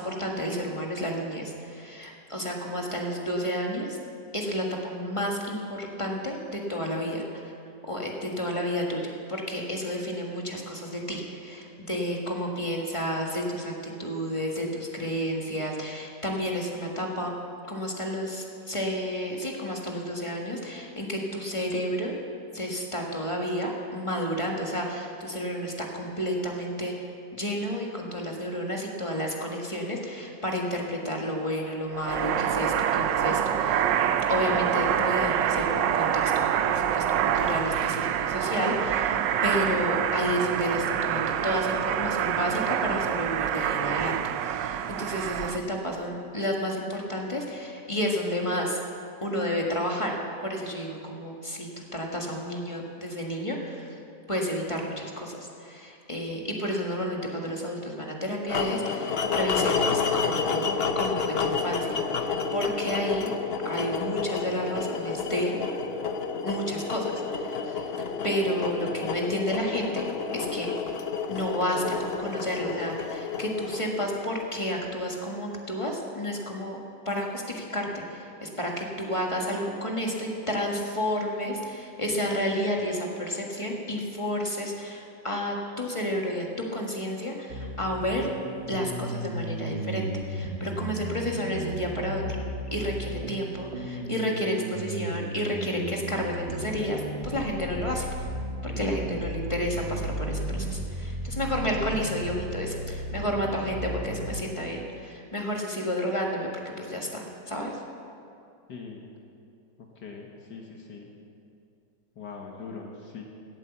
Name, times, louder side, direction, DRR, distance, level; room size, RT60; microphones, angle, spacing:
voice 1, 0.0-4.0 4.3-7.5 7.9-17.3 17.7-22.1 22.5-33.9 34.3-48.8 49.2-53.9 54.3-63.3 63.6-65.6 66.4-70.7 71.3-76.8 77.0-86.5 86.7-88.3 88.7-98.1 98.6-106.5 106.8-107.8, equal, 20° left, -1 dB, 1.6 m, -31 dB
industrial ambience, 31.9-45.6, right 10 dB, 90° right, 1.3 m, -26 dB
sound 1, 58.5-74.6, left 5 dB, 50° left, 0.7 m, -30 dB
sound 2, 87.5-104.4, right 1 dB, 40° right, 1.3 m, -34 dB
voice 2, 108.7-109.0 109.8-111.1 112.2-113.2, left 5 dB, 70° left, 0 dB, 1.8 m, -42 dB
17.5 x 8.3 x 7.2 m, 2.5 s
omnidirectional pair, 1.9 m